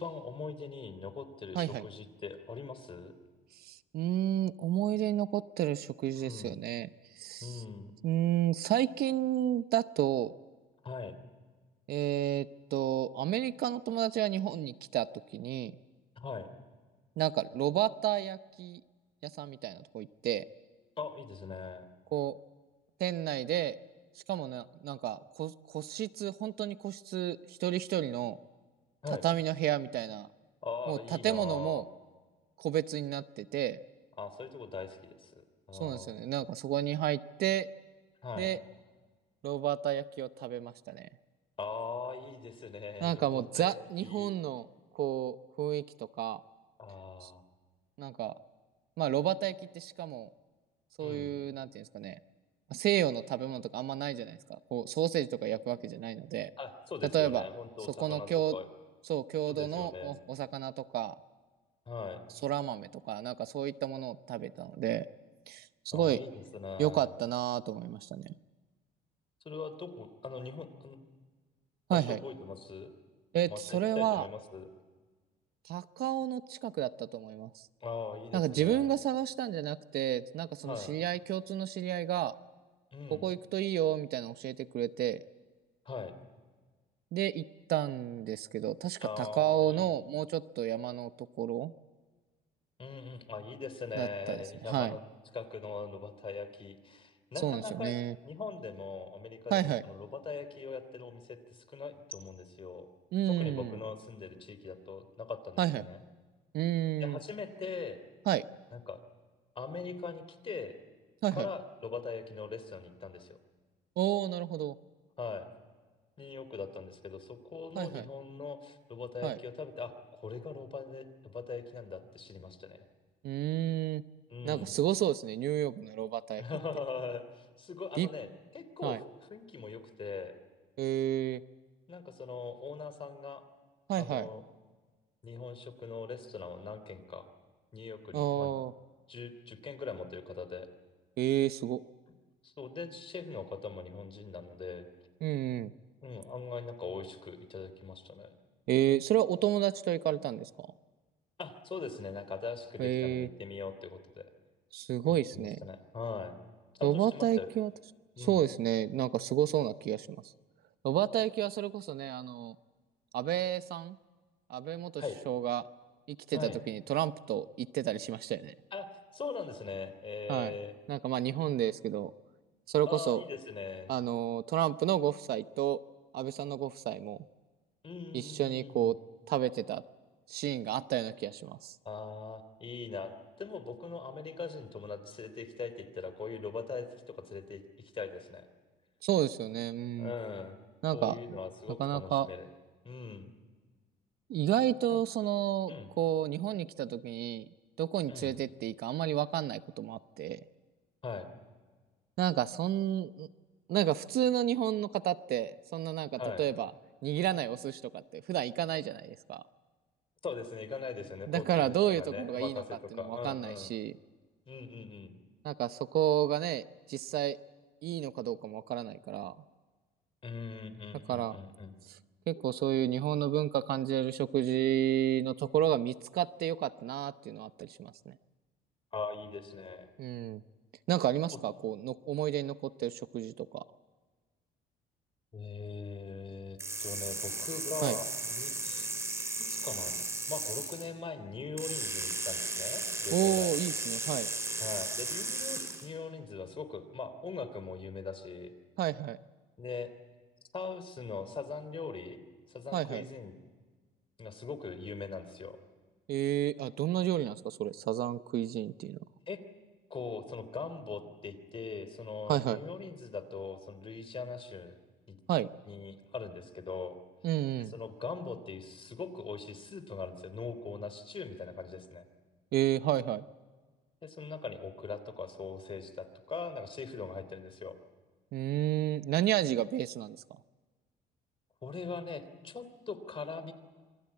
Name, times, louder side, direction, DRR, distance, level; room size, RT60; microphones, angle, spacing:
voice 1, 0.0-3.1 6.2-6.6 7.4-7.9 10.8-11.2 16.2-16.5 21.0-21.8 29.0-29.2 30.6-31.8 34.2-35.3 35.7-36.1 38.2-38.5 41.6-43.7 44.0-44.3 46.8-47.4 51.0-51.4 56.6-58.6 59.5-60.1 61.9-62.2 65.9-67.0 69.4-71.0 71.9-72.9 73.5-74.7 77.8-78.9 80.6-80.9 82.9-83.3 85.8-86.1 89.0-89.9 92.8-95.0 95.3-98.0 98.2-102.9 103.3-106.0 107.0-108.0 108.7-109.0 109.5-110.8 111.3-113.4 115.2-115.5 116.2-122.9 124.3-124.7 126.4-129.0 129.3-130.3 131.9-133.4 134.0-134.4 135.2-137.3 137.7-138.6 139.1-140.7 142.4-144.9 146.0-148.3 151.4-154.3 155.3-156.3 156.7-157.5 158.2-158.4 165.0-165.2 166.3-166.6 168.7-170.7 172.9-173.9 177.8-178.9 181.8-188.5 190.0-190.5 190.9-192.5 192.8-193.3 194.9-195.0 195.7-195.9 198.1-198.4 201.0-201.3 206.2-206.4 210.2-213.7 214.5-215.1 220.2-221.7 228.9-229.9 235.3-238.9 239.5-240.0 240.3-243.5 244.6-248.5 249.6-249.9 250.5-252.2 252.5-253.3 254.2-255.6 259.3-259.4 259.9-264.7 265.1-265.2 265.7-267.0 267.6-272.0 274.0-277.7 281.6-283.5, left 4 dB, 30° left, 11 dB, 3.4 m, -41 dB
voice 2, 1.5-1.8 3.6-6.9 7.2-7.6 8.0-10.3 11.9-15.1 15.3-15.7 17.2-18.8 19.2-20.4 22.1-22.4 23.0-23.8 24.3-28.4 29.2-30.3 30.9-31.8 32.6-33.8 35.8-37.7 38.4-38.6 39.4-41.1 43.0-44.7 44.9-46.4 47.2-47.3 48.0-48.3 49.0-50.3 51.0-52.2 52.7-56.5 57.1-57.4 58.0-58.5 59.1-61.2 62.4-65.1 65.5-66.2 66.8-68.3 71.9-72.2 73.3-74.3 75.6-77.6 78.3-82.3 83.1-85.2 87.1-91.1 91.4-91.7 94.0-95.0 97.4-98.1 99.5-99.8 103.1-103.8 105.6-105.9 106.5-107.2 108.3-108.4 111.2-111.5 114.0-114.8 117.8-118.0 119.2-119.4 123.2-124.0 124.4-126.4 128.0-128.1 128.8-129.0 130.8-131.4 133.9-134.3 138.1-138.7 141.2-141.8 145.2-145.7 148.7-150.7 152.8-153.3 154.7-155.6 156.8-157.7 158.2-160.1 160.8-162.5 163.1-164.0 164.5-165.6 166.1-168.5 170.3-170.5 170.9-172.1 172.7-173.2 173.9-175.8 176.1-177.2 178.1-179.0 179.3-179.8 180.3-181.8 189.0-190.1 190.8-191.2 191.8-192.3 194.3-197.5 197.8-200.4 202.2-203.3 203.7-206.7 207.0-209.4 211.3-212.6 213.1-213.9 215.4-216.6 216.9-217.4 217.8-219.4 221.1-221.4 221.9-222.0 222.3-228.2 230.0-230.4 230.9-233.6 237.8-238.0 243.1-244.3 248.8-249.2 252.7-253.0 256.1-259.0 262.3-262.6 265.3-265.5 267.2-267.7 272.5-273.3 278.3-280.2, right 12 dB, 65° right, 14 dB, 0.8 m, -31 dB
sound 1, 236.6-240.9 241.6-245.9, right 2 dB, 15° right, 4.8 m, -35 dB
27.5 x 24.5 x 8.6 m, 1.3 s
cardioid pair, 110°, 17 cm